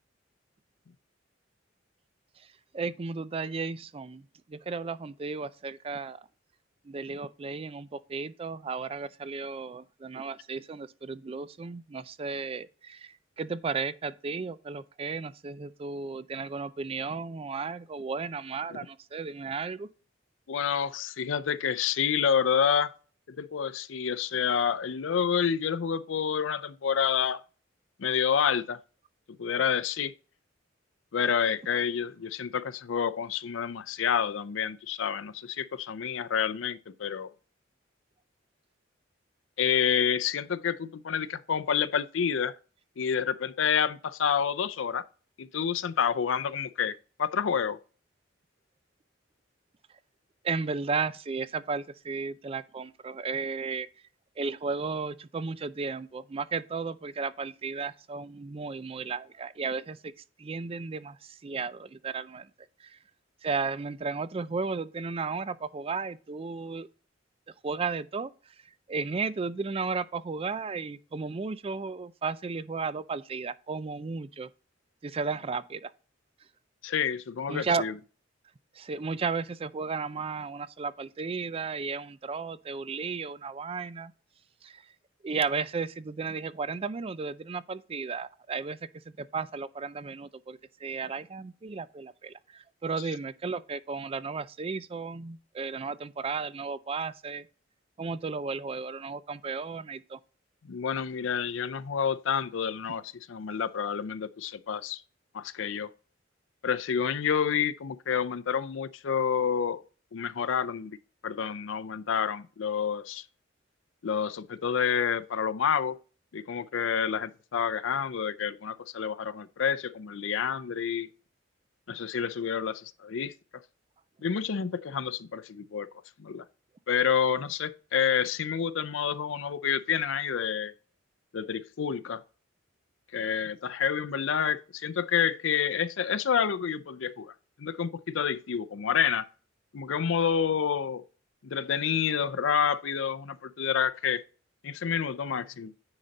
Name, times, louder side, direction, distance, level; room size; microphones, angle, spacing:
voice 1, 2.7-4.2 4.5-6.2 6.9-19.9 50.4-53.9 54.4-60.1 60.4-62.5 62.8-63.0 63.4-66.9 67.6-68.3 68.9-74.5 75.0-75.9 77.5-77.9 78.8-84.1 84.6-84.8 85.2-88.8 89.2-97.5 98.0-100.2, right 4 dB, 30° right, 0.4 m, -34 dB
voice 2, 20.5-22.9 23.3-27.4 28.0-28.8 29.4-30.1 31.1-37.3 39.6-42.6 43.0-45.0 45.4-46.9 47.2-47.8 76.8-77.9 100.7-105.0 105.3-105.9 106.6-109.8 110.1-111.0 111.2-113.2 114.0-116.0 116.3-121.1 121.9-123.3 124.2-125.9 126.2-126.4 126.9-130.7 131.3-132.2 133.1-137.3 137.6-139.3 139.7-141.0 141.4-144.2 144.6-145.7, left 7 dB, 85° left, 0.5 m, -28 dB
9.8 x 4.0 x 4.0 m
head